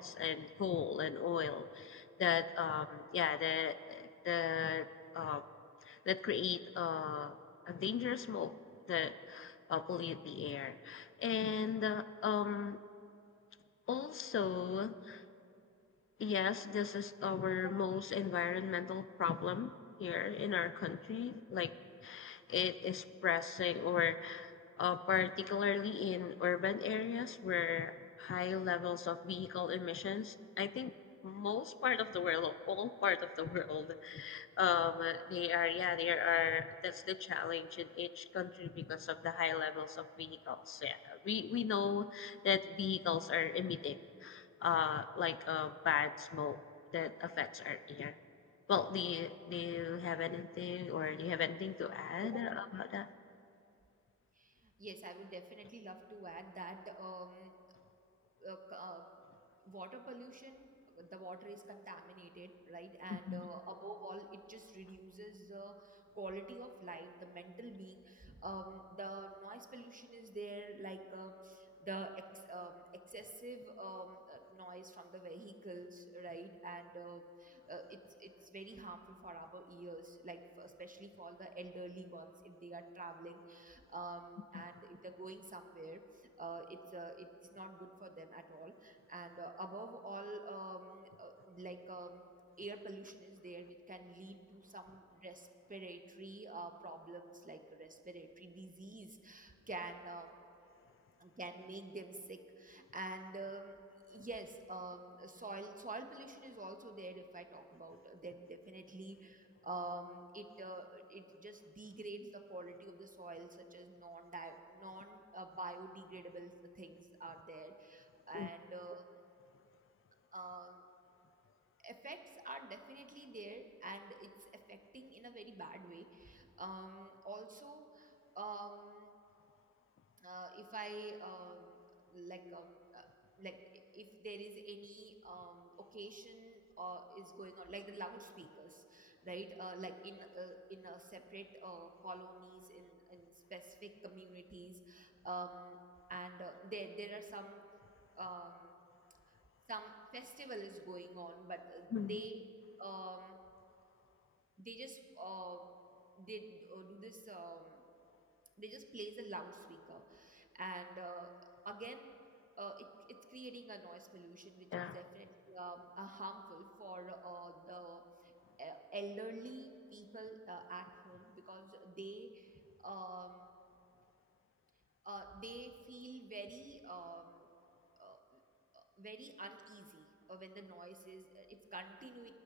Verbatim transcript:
and coal and oil that um yeah that that um that create uh, a dangerous smoke that uh, pollute the air. And uh, um also, yes, this is our most environmental problem here in our country. Like, it is pressing, or uh, particularly in urban areas where high levels of vehicle emissions. I think most part of the world, all part of the world, um, they are yeah, there are. That's the challenge in each country because of the high levels of vehicles. Yeah, we we know that vehicles are emitting, uh, like a bad smoke that affects our air. Well, do you, do you have anything, or do you have anything to add about that? Yes, I would definitely love to add that um, uh, uh, water pollution, the water is contaminated, right? And uh, above all, it just reduces the quality of life, the mental being. Um, the noise pollution is there, like uh, the ex- um, excessive um, uh, noise from the vehicles, right? And uh, uh, it's it's very harmful for our ears, like for, especially for the elderly ones if they are traveling, um, and if they're going somewhere, uh, it's uh, it's not good for them at all. And uh, above all, um, uh, like um, air pollution is there, which can lead to some respiratory uh, problems, like respiratory disease can uh, can make them sick. And um, yes, um, soil soil pollution is also there. If I talk about, then definitely um, it uh, it just degrades the quality of the soil, such as non non uh, biodegradable things are there. And uh, um, effects are definitely there, and it's affecting in a very bad way. Um, also, um, uh, if I um, like um, uh, like if there is any um, occasion uh, is going on, like the loudspeakers, right? Uh, like in uh, in a separate uh, colonies, in in specific communities, um, and uh, there there are some um, some festival is going on, but uh, they um, they just uh, they uh, do this um, they just plays a loudspeaker. And uh, again, uh, it, it's creating a noise pollution, which is Yeah. definitely um, uh, harmful for uh, the uh, elderly people uh, at home, because they um, uh, they feel very um, uh, uh, very uneasy uh, when the noise is it's continuing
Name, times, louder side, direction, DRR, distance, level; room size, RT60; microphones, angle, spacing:
voice 1, 0.0-4.9 5.1-5.4 5.8-7.4 7.7-8.5 8.9-12.8 13.9-15.2 16.2-19.7 20.0-21.7 22.0-24.5 24.8-30.9 31.2-46.6 46.9-48.1 48.7-53.1 63.1-63.4 118.3-118.5 151.9-152.2 164.7-165.0, left 8 dB, 45° left, 14 dB, 0.4 m, -36 dB
voice 2, 54.4-57.5 58.4-59.0 59.6-100.4 101.2-119.0 120.3-120.8 121.8-129.1 130.2-131.8 132.1-133.0 133.4-133.5 133.9-145.8 146.1-147.6 148.2-148.8 149.3-149.4 149.7-152.4 152.8-153.4 154.6-155.7 156.2-157.8 158.6-161.3 161.6-162.1 162.6-162.9 163.3-168.3 168.6-173.4 175.0-177.5 178.0-178.4 178.7-182.3, right 2 dB, 25° right, 5 dB, 1.0 m, -48 dB
22.0 x 11.5 x 2.6 m, 2.6 s
wide cardioid pair, 55°, 31 cm